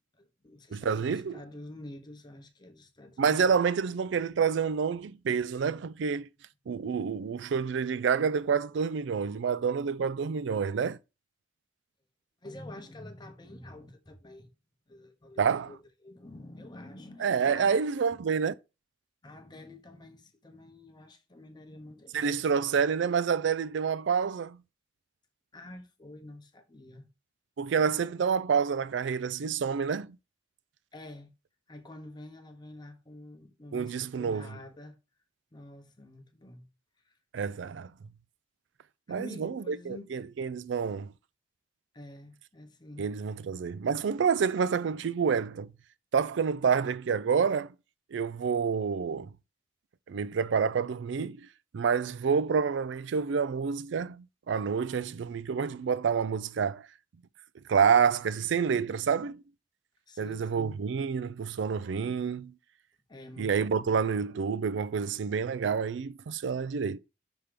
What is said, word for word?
Não sei Dos se é Estados dos Unidos? Estados Unidos, acho que é dos Estados Mas Unidos. geralmente eles vão querer trazer um nome de peso, né? Porque o, o, o show de Lady Gaga deu quase dois milhões, de Madonna deu quase dois milhões, né? Mas eu acho que ela tá bem alta também, a Olivia Tá? Rodrigo. Eu acho. É, aí A, eles vão ver, né? a Adele também, se também, eu acho que também daria muito Se eles certo. trouxerem, né? Mas a Adele deu uma pausa, Ai, foi, não sabia. porque ela sempre dá uma pausa na carreira, assim, some, né? É, aí quando vem, ela vem lá com uma Um música disco novo. pirada. Nossa, muito bom. Exato. Mas Amigo, vamos ver pois quem, quem- quem eles vão, é, é quem assim. eles vão trazer. Mas foi um prazer conversar contigo, Wellington. Tá ficando tarde aqui agora. Eu vou me preparar para dormir, mas vou provavelmente ouvir uma música à noite antes de dormir, que eu gosto de botar uma música clássica, assim, sem letra, sabe? Às vezes eu vou Sim, ouvindo, pro sono vir, é e muito aí bom. boto lá no YouTube, alguma coisa assim bem legal, aí funciona direito.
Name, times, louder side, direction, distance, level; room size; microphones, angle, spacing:
voice 1, 0.1-3.6 12.4-14.5 14.9-17.8 19.2-22.5 25.5-27.1 30.9-31.3 31.7-35.0 35.5-36.7 37.0-37.2 39.1-40.3 41.9-43.0 60.1-60.8 63.1-64.0, left 1 dB, 25° left, 0.8 m, -48 dB
voice 2, 0.7-1.4 3.2-6.3 6.7-11.0 15.4-15.7 17.2-18.5 22.1-24.6 27.6-30.2 33.7-34.6 37.3-37.9 39.1-41.1 43.0-45.7 46.1-47.7 48.1-49.3 50.1-51.5 51.7-56.8 57.7-59.4 60.2-62.5 63.4-67.0, right 6 dB, 70° right, 0.4 m, -28 dB
5.8 x 3.6 x 5.0 m
head